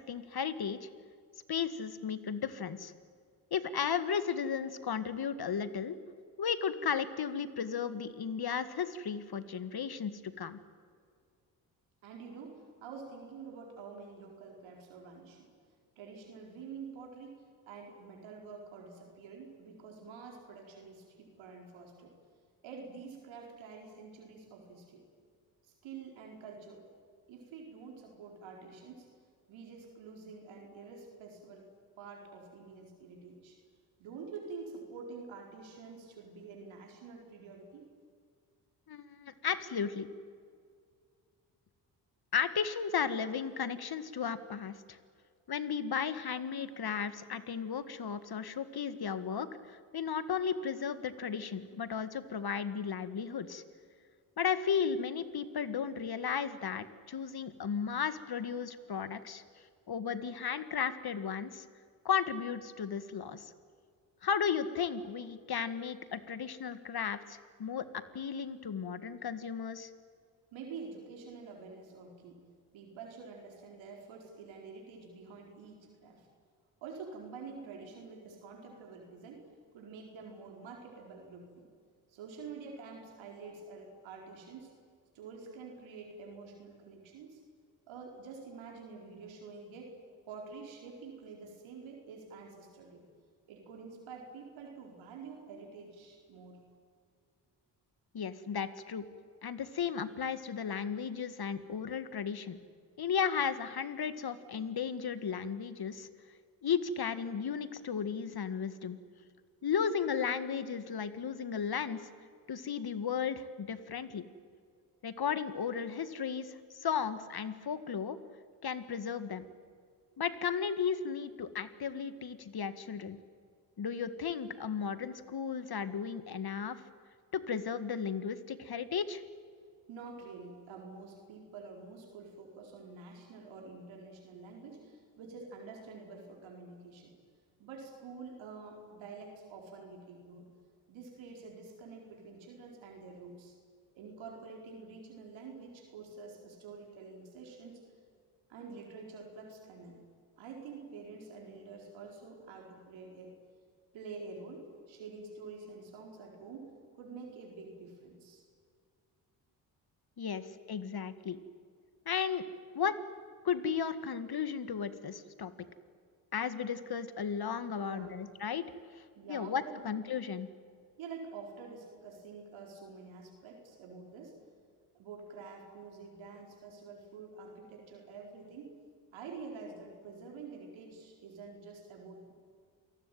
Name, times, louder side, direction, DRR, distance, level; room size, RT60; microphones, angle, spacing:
voice 1, 0.1-0.9 1.5-2.9 3.5-6.0 6.4-10.6 38.9-40.1 42.3-45.0 45.5-53.6 54.4-59.4 59.9-61.6 62.0-63.5 64.2-67.8 68.1-69.9 98.1-99.1 99.4-102.6 103.0-106.1 106.6-109.0 109.6-112.1 112.5-114.3 115.0-118.2 118.6-119.4 120.2-123.2 123.8-126.8 127.3-129.2 160.2-161.4 162.1-162.4 162.7-162.9 163.4-165.5 166.3-168.6 169.0-169.1 169.3-170.5, left 7 dB, 55° left, 12 dB, 2.0 m, -35 dB
voice 2, 12.0-15.5 16.0-22.1 22.6-25.0 25.6-26.8 27.3-29.1 29.5-31.6 32.0-33.6 34.0-37.9 70.5-72.4 72.7-76.3 76.8-79.4 79.7-81.7 82.1-84.7 85.1-87.4 87.9-90.0 90.3-93.0 93.5-96.6 109.2-109.3 114.5-114.6 129.9-137.1 137.6-140.4 140.9-143.5 143.9-147.8 148.5-150.0 150.4-153.3 153.9-158.4 167.7-168.2 169.1-169.9 171.0-174.3 174.9-178.7 179.1-182.3, right 4 dB, 85° right, 1 dB, 4.6 m, -48 dB
28.5 x 19.0 x 9.3 m, 2.1 s
supercardioid pair, 55°, 45 cm